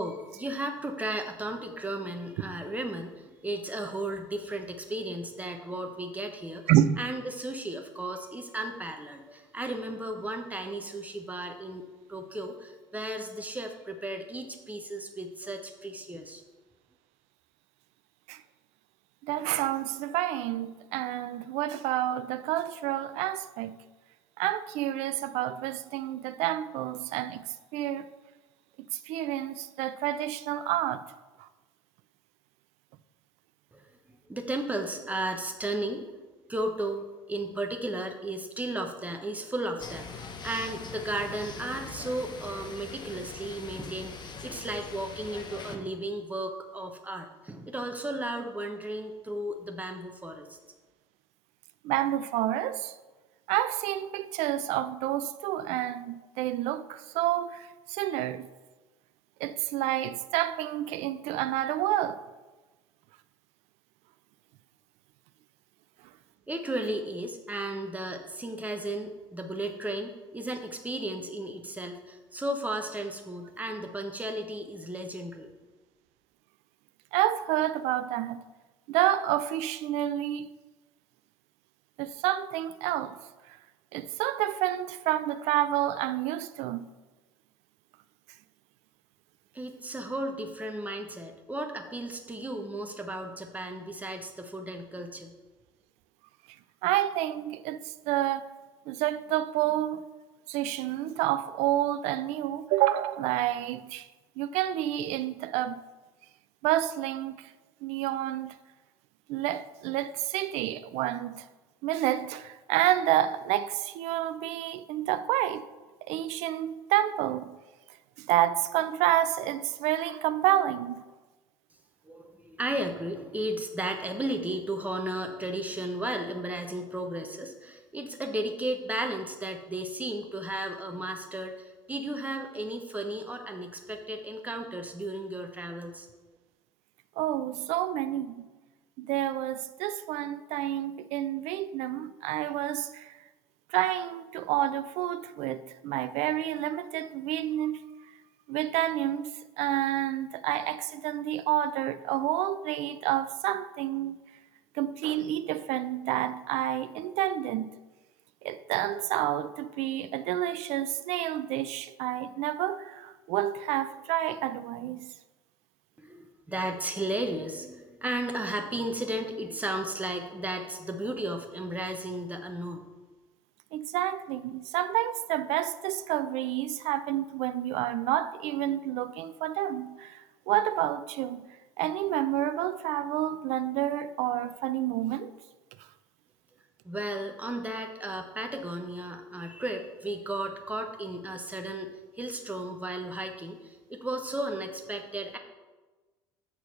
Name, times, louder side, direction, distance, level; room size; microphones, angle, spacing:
voice 1, 0.0-6.6 7.0-16.4 33.7-33.8 34.1-36.1 36.5-50.6 66.5-75.5 89.5-95.3 122.0-136.1 166.0-172.9 186.8-195.4, right 1 dB, 10° right, 1.1 m, -34 dB
voice 2, 6.7-7.0 18.3-18.4 19.2-23.7 24.4-27.4 27.7-28.1 28.8-31.1 31.4-31.5 51.8-53.0 53.5-58.5 59.4-62.2 77.1-78.4 78.9-80.5 82.0-83.2 83.5-83.6 83.9-86.8 96.8-98.5 98.9-100.0 100.5-104.1 104.4-105.8 106.6-107.5 107.8-108.5 109.3-111.5 111.8-115.7 116.1-117.6 118.2-121.0 137.2-138.5 139.0-143.2 143.7-147.8 148.5-154.2 154.7-157.7 158.4-165.1 173.7-181.5 181.8-185.3, right 13 dB, 60° right, 0.5 m, -29 dB
sound 1, 39.8-45.8, left 4 dB, 35° left, 1.0 m, -42 dB
8.3 x 4.3 x 5.5 m
figure-of-eight pair, 65°, 13 cm